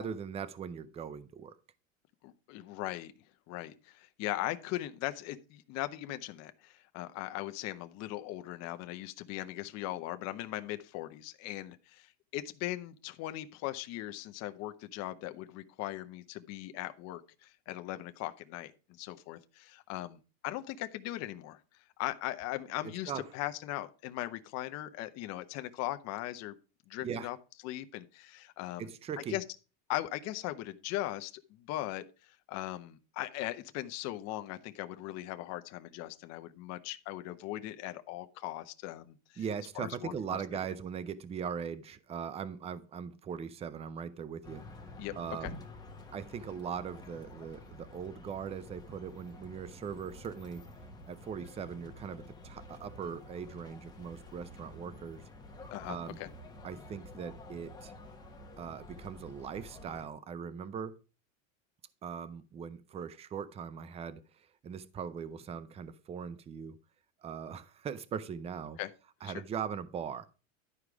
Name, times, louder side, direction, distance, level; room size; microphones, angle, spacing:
voice 1, 0.0-1.6 22.8-23.3 27.0-27.3 28.8-29.4 39.4-44.6 45.1-45.7 46.1-50.6 51.1-55.3 55.9-56.2 56.6-57.9 58.6-61.0 62.0-64.2 64.6-66.8 67.2-68.8 69.2-70.3, right 7 dB, 15° right, 0.5 m, -40 dB
voice 2, 2.2-3.1 3.5-18.7 19.0-21.6 22.0-26.6 26.9-27.4 27.6-28.9 29.3-29.4 29.9-32.1 32.5-39.2 39.8-40.4 45.0-45.1 45.4-45.5 55.7-56.3 68.8-68.9 69.2-69.4, left 15 dB, 40° left, 0.7 m, -39 dB
sound 1, 44.4-60.1, left 2 dB, 10° left, 1.4 m, -50 dB
11.0 x 4.8 x 4.9 m
supercardioid pair, 130°, 40 cm